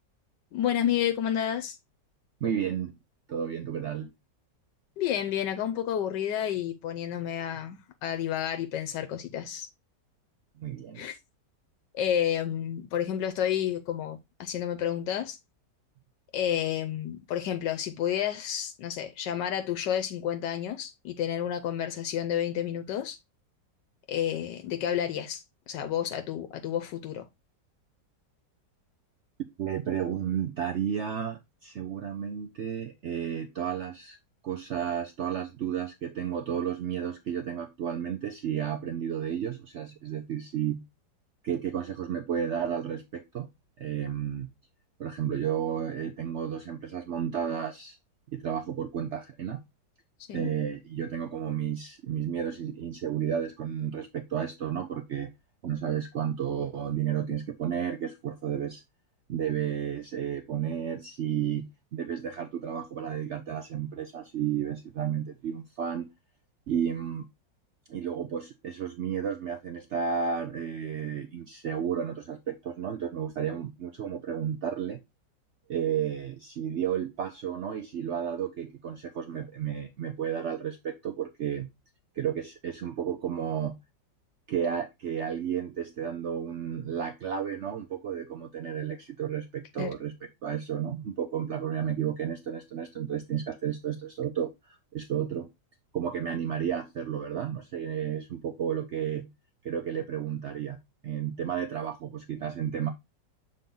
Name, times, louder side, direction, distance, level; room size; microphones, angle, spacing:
voice 1, 0.5-1.8 5.0-9.7 10.9-11.2 11.9-15.4 16.3-23.2 24.1-25.4 25.7-27.2 50.3-50.5 89.8-89.9, left 10 dB, 80° left, 1.3 m, -30 dB
voice 2, 2.4-3.0 3.3-4.1 10.6-11.1 29.6-34.2 34.4-40.8 41.4-43.5 43.8-44.5 45.0-48.0 48.3-49.6 50.3-55.3 55.6-58.8 59.3-66.1 66.7-67.3 67.9-75.0 75.7-81.7 82.2-83.8 84.5-90.1 90.4-94.5 94.9-95.5 95.9-99.3 99.6-100.8 101.0-102.9, right 8 dB, 75° right, 0.6 m, -32 dB
6.8 x 3.8 x 3.7 m
omnidirectional pair, 1.9 m